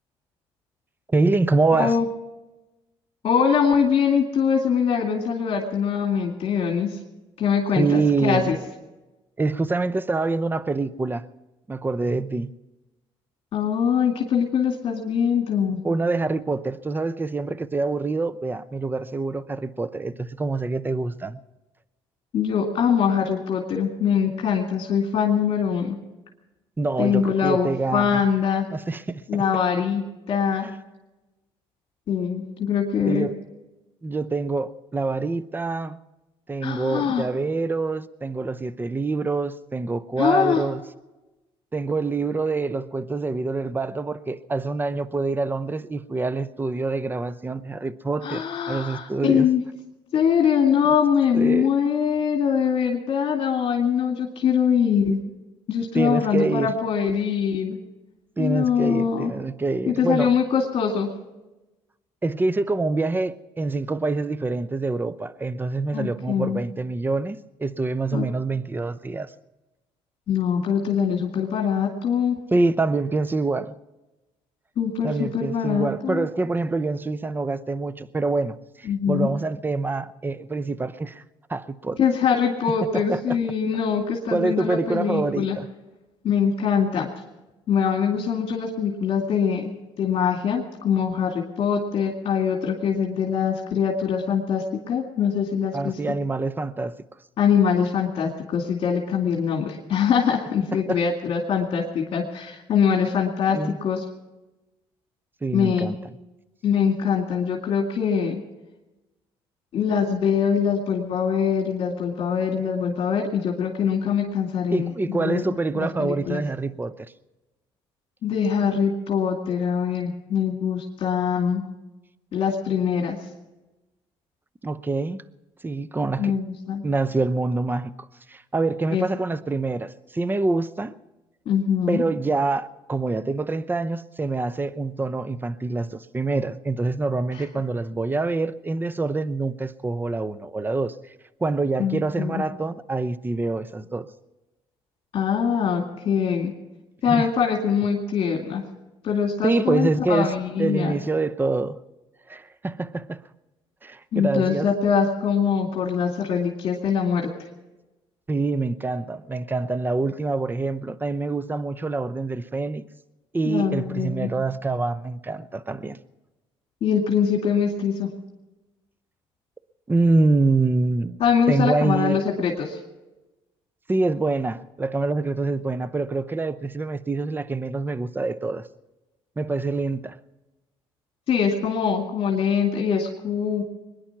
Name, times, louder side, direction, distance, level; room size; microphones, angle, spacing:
voice 1, 1.1-2.0 7.7-8.6 9.4-11.2 11.7-12.5 15.8-21.4 26.8-28.2 28.7-29.4 30.6-30.8 33.1-33.3 34.0-36.0 36.5-40.8 41.7-49.5 51.3-51.8 55.9-56.7 58.4-60.3 62.2-69.3 72.5-73.7 75.0-81.2 81.5-82.0 82.9-83.4 84.3-85.7 95.7-96.9 100.7-101.0 103.5-103.8 105.4-106.0 114.7-117.1 124.6-125.2 125.6-126.3 126.8-127.9 128.3-131.0 131.9-141.0 141.4-144.1 147.1-147.3 149.4-150.3 150.6-151.8 152.3-153.2 153.8-154.7 158.3-162.8 163.3-166.0 169.9-171.2 171.5-172.2 173.9-178.7 179.4-180.2, right 3 dB, 20° right, 0.7 m, -25 dB
voice 2, 1.7-2.1 3.2-7.0 7.4-8.6 13.5-15.8 22.3-26.0 27.0-28.7 29.3-30.0 30.3-30.7 32.1-33.3 36.6-37.3 40.2-40.6 48.2-49.6 50.1-55.2 55.7-57.8 58.4-59.3 59.9-61.1 65.9-66.6 68.1-68.3 70.3-72.4 74.8-76.3 78.9-79.3 82.0-85.6 86.2-87.1 87.7-96.0 97.4-104.0 105.5-105.9 106.6-108.4 109.7-116.4 118.2-121.7 122.3-123.2 126.2-126.8 128.9-129.1 131.5-132.0 141.8-142.4 145.1-146.5 147.0-148.6 149.0-150.9 154.1-157.3 163.4-164.3 166.8-168.1 171.2-172.8 181.3-183.6, left 7 dB, 55° left, 2.3 m, -23 dB
22.5 x 10.5 x 6.0 m
supercardioid pair, 80°, 11 cm